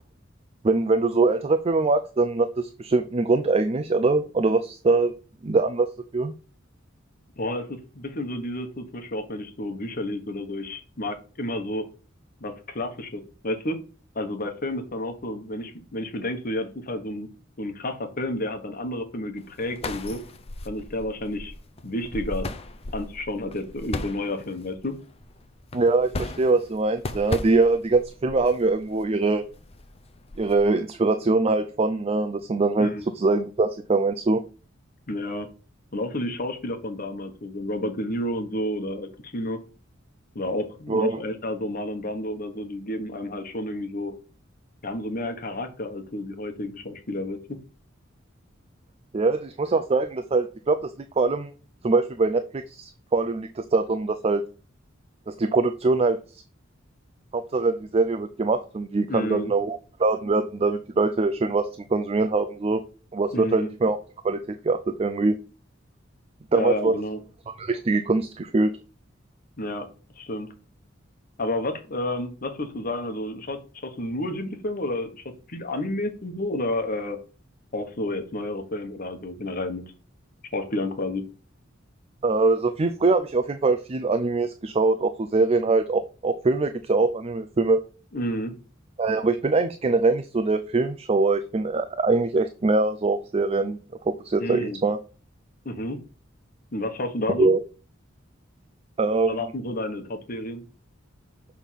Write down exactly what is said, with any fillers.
Wenn, wenn du so ältere Filme magst, dann hat das bestimmt einen Grund eigentlich, oder? Oder was ist da der Anlass dafür? Boah, es ist ein bisschen so dieses, so zum Beispiel auch wenn ich so Bücher lese oder so, ich mag immer so was Klassisches, weißt du? Also bei Filmen ist dann auch so, wenn ich, wenn ich mir denke, so, ja, das ist halt so ein, so ein krasser Film, der hat dann andere Filme geprägt und so, dann ist der wahrscheinlich wichtiger anzuschauen als jetzt so irgendwo ein neuer Film, weißt du? Ja, ich verstehe, was du meinst. Ja. Die, die ganzen Filme haben ja irgendwo ihre, ihre Inspirationen halt von, ne? Und das sind dann halt Mhm. sozusagen die Klassiker, meinst du? Ja. Und auch so die Schauspieler von damals, so so Robert De Niro und so oder Al Pacino oder auch noch Ja. älter, so Marlon Brando oder so, die geben einem halt schon irgendwie so, die haben so mehr Charakter als so die heutigen Schauspieler, weißt du? Ja, ich muss auch sagen, dass halt, ich glaube, das liegt vor allem, zum Beispiel bei Netflix, vor allem liegt es daran, dass halt, dass die Produktion halt, Hauptsache die Serie wird gemacht und die kann dann Mhm. auch hochgeladen werden, damit die Leute schön was zum Konsumieren haben, so. Aber es wird halt Mhm. nicht mehr auf die Qualität geachtet irgendwie. Ja, Damals ja, war das genau. so eine richtige Kunst gefühlt. Ja, das stimmt. Aber was, ähm, was würdest du sagen, also schaust, schaust du nur Ghibli-Filme oder schaust du viel Animes und so oder äh, auch so jetzt neuere Filme oder so generell mit Schauspielern quasi? Äh, so viel früher habe ich auf jeden Fall viel Animes geschaut, auch so Serien halt, auch, auch Filme gibt es ja auch, Anime-Filme. Mhm. Äh, aber ich bin eigentlich generell nicht so der Filmschauer, ich bin äh, eigentlich echt mehr so auf Serien fokussiert, sag ich jetzt Mhm. mal. Mhm. Und was schaust du da so? Also, Was äh, sind so deine Top-Serien?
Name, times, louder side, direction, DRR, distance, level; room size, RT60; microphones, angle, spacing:
voice 1, 0.6-5.1 5.4-5.9 6.1-6.3 25.7-29.4 30.4-34.4 40.9-41.2 49.1-51.5 51.8-54.4 55.3-56.2 57.3-62.8 63.1-64.0 64.2-65.3 66.5-67.0 67.6-68.7 82.2-87.8 89.0-93.8 94.1-95.0 97.4-97.6 99.0-99.4, right 3 dB, 30° right, 9 dB, 0.4 m, -23 dB
voice 2, 7.4-11.8 12.4-13.8 14.1-17.3 17.6-20.2 20.6-21.5 21.8-22.5 22.9-24.9 32.8-33.0 35.1-35.5 35.9-39.6 40.3-44.1 44.8-47.4 59.1-59.5 63.3-63.7 66.5-67.2 69.6-69.9 70.2-70.5 71.4-77.2 77.7-79.8 80.5-81.2 88.1-88.5 94.4-94.8 95.6-96.0 96.7-97.5 99.3-100.6, left 1 dB, 45° left, 6 dB, 1.2 m, -30 dB
sound 1, 19.4-30.7, left 2 dB, 30° left, 0.6 m, -37 dB
6.5 x 3.6 x 5.7 m, 0.36 s
head